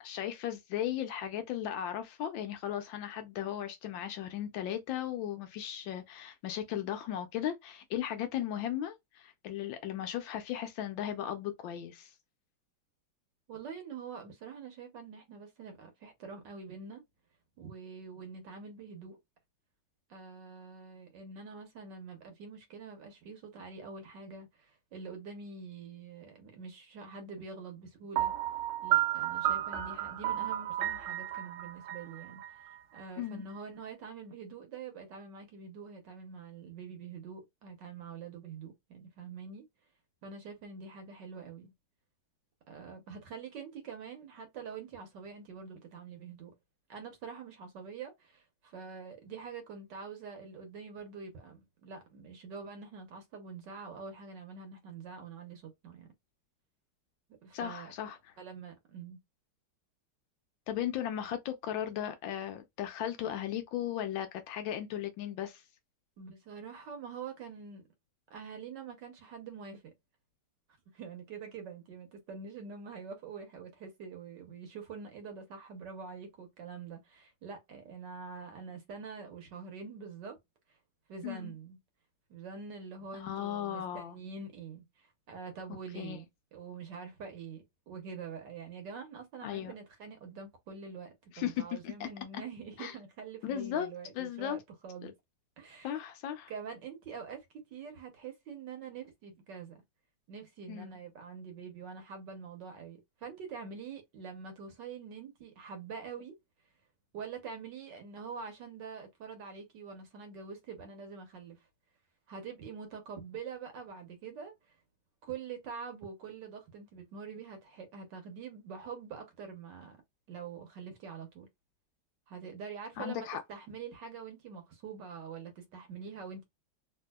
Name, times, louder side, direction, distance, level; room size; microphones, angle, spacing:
voice 1, 0.0-12.1 33.2-33.4 57.5-58.2 60.7-65.6 81.2-81.5 83.2-84.1 86.0-86.2 89.4-89.7 91.3-92.1 92.8-92.9 93.4-93.9 94.1-94.6 95.0-95.1 95.8-96.5 100.7-100.9 123.0-123.4, left 10 dB, 75° left, 1.2 m, -36 dB
voice 2, 13.5-17.0 17.6-19.2 20.1-28.4 28.8-39.7 40.2-41.7 42.7-46.5 46.9-56.1 57.4-57.9 58.4-59.2 66.2-67.8 68.3-69.9 70.9-80.4 81.1-81.8 82.3-95.1 95.6-96.0 96.5-99.8 100.3-106.4 107.1-111.7 112.3-114.5 115.2-120.0 120.3-121.5 122.3-126.4, right 5 dB, 65° right, 1.4 m, -45 dB
Piano, 28.2-33.0, right 13 dB, 85° right, 1.4 m, -32 dB
3.5 x 2.6 x 2.2 m
omnidirectional pair, 2.3 m